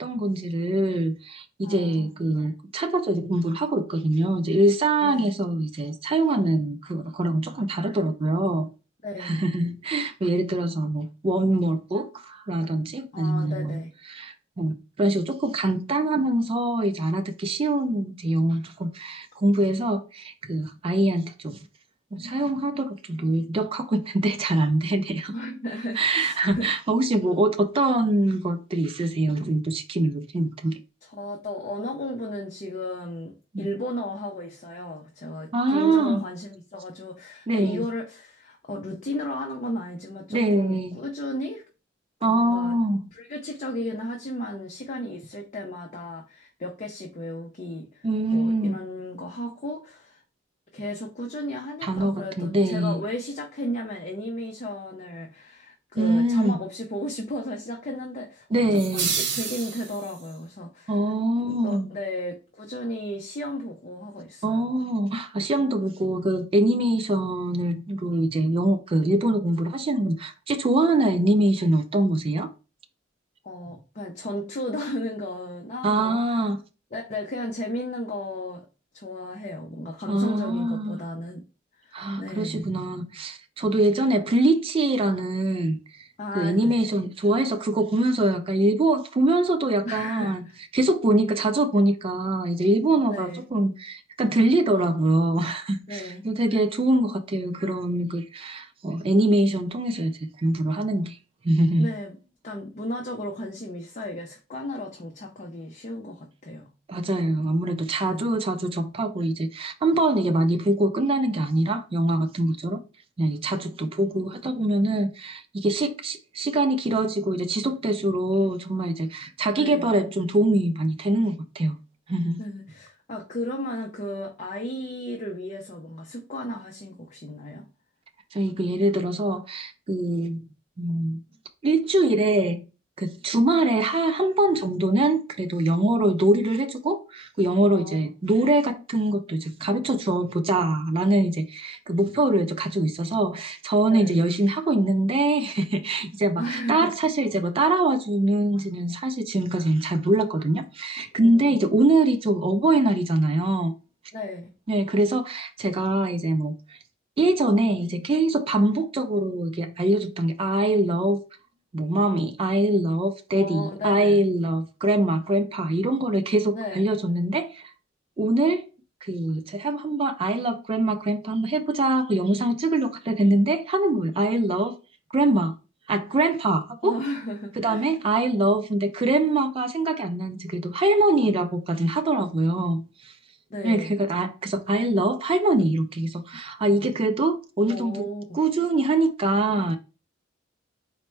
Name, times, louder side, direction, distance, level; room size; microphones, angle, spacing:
voice 1, 0.0-8.7 9.2-13.8 14.1-21.6 22.1-25.3 25.9-30.8 33.5-33.7 35.5-36.2 37.5-37.8 40.3-40.9 42.2-43.1 48.0-48.8 51.8-53.0 56.0-56.6 58.5-59.1 60.9-61.9 64.4-72.5 75.8-76.6 80.1-81.0 81.9-85.8 86.3-90.4 90.7-101.2 101.4-101.9 106.9-112.8 113.2-121.8 122.1-122.4 128.3-130.4 130.8-131.2 131.6-132.6 133.0-153.7 154.7-156.8 157.2-161.2 161.7-167.7 168.2-168.7 169.0-174.8 175.1-175.5 175.9-177.0 177.6-183.1 183.6-188.1 188.3-189.8, right 1 dB, 30° right, 0.3 m, -23 dB
voice 2, 1.6-2.1 5.0-5.3 9.0-9.4 13.1-13.9 25.3-26.7 31.0-41.6 42.2-42.8 43.1-50.2 50.7-61.1 61.4-64.7 73.4-76.2 76.9-78.7 78.9-81.4 81.8-82.6 86.2-86.8 89.8-90.5 93.1-93.4 95.9-96.6 101.8-102.2 102.4-106.7 108.0-108.2 119.6-119.9 122.4-127.6 137.6-138.1 143.8-144.2 146.4-146.9 151.2-151.6 154.1-154.5 163.3-164.2 166.5-166.9 176.8-177.9 183.5-183.9 187.7-188.4, left 1 dB, 40° left, 0.6 m, -34 dB
sound 1, 58.7-60.3, right 6 dB, 60° right, 0.7 m, -29 dB
4.2 x 2.1 x 4.3 m
head